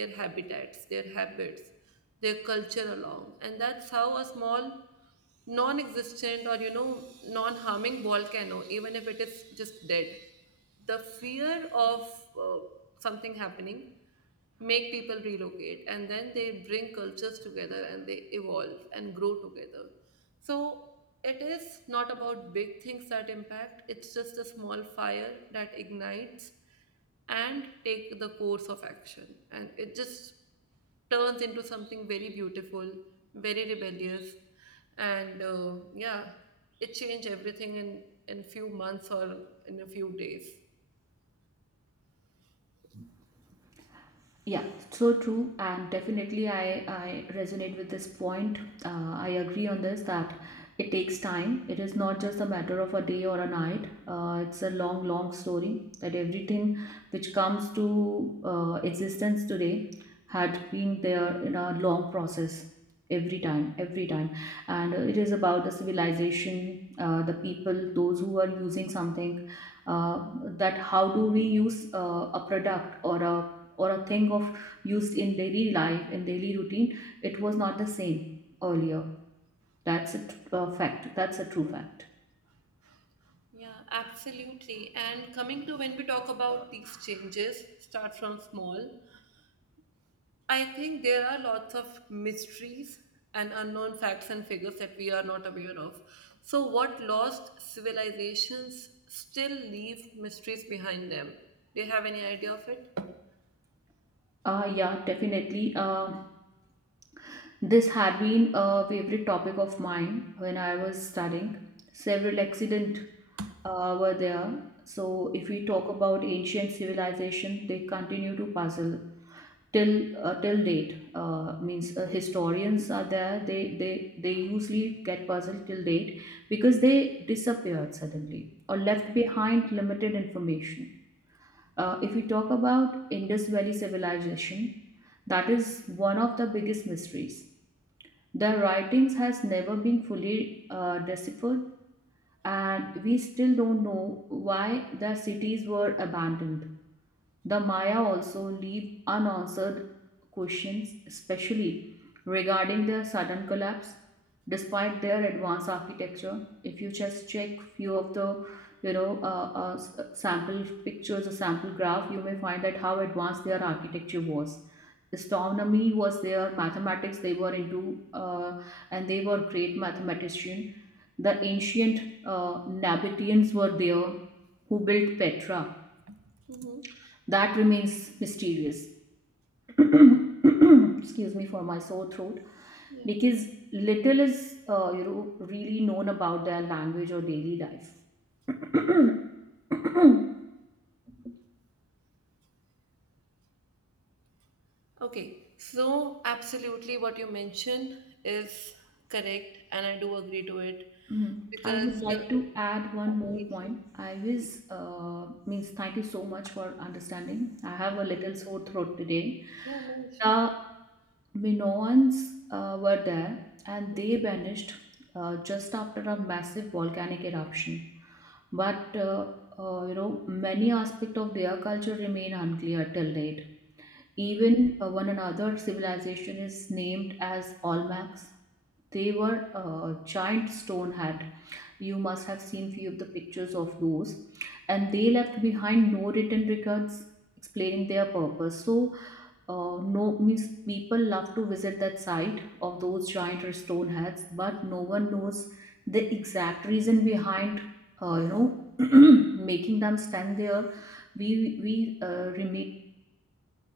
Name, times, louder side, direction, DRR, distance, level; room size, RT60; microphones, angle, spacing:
voice 1, 0.0-1.5 2.2-4.7 5.5-10.3 10.9-12.6 13.0-13.8 14.6-19.9 20.5-20.8 21.2-23.7 24.0-26.5 27.3-30.3 31.1-33.0 33.3-34.3 34.6-36.3 36.8-38.0 38.3-40.4 42.9-43.0 63.4-63.5 83.5-87.6 87.9-88.9 90.5-93.0 93.3-101.4 101.7-103.1 113.4-113.5 115.5-115.6 126.7-126.8 176.5-176.8 182.9-183.1 195.0-195.3 195.6-198.0 198.2-198.8 199.1-200.8 201.5-202.3 203.0-203.4 207.9-208.2 209.6-210.1 213.9-214.2 224.2-224.5, right 5 dB, 85° right, 10 dB, 1.1 m, -33 dB
voice 2, 44.5-59.9 60.3-62.6 63.1-73.5 73.8-78.3 78.6-79.1 79.9-81.9 104.4-106.2 107.2-111.6 111.9-113.0 113.6-114.6 114.9-119.0 119.3-130.9 131.8-134.7 135.3-137.3 138.3-141.7 142.4-146.8 147.4-149.8 150.4-151.8 152.3-153.9 154.5-164.5 165.1-170.7 171.2-174.2 174.7-175.7 176.8-178.8 179.8-187.8 188.5-189.3 189.7-190.3 191.2-191.3 201.1-201.4 201.6-209.9 210.2-210.6 211.3-213.4 213.6-214.8 215.1-217.8 218.2-219.3 219.6-223.5 223.8-228.1 228.9-237.0 237.5-247.7 248.0-252.6, right 1 dB, 15° right, 2 dB, 1.1 m, -28 dB
18.5 x 10.5 x 6.3 m, 0.95 s
head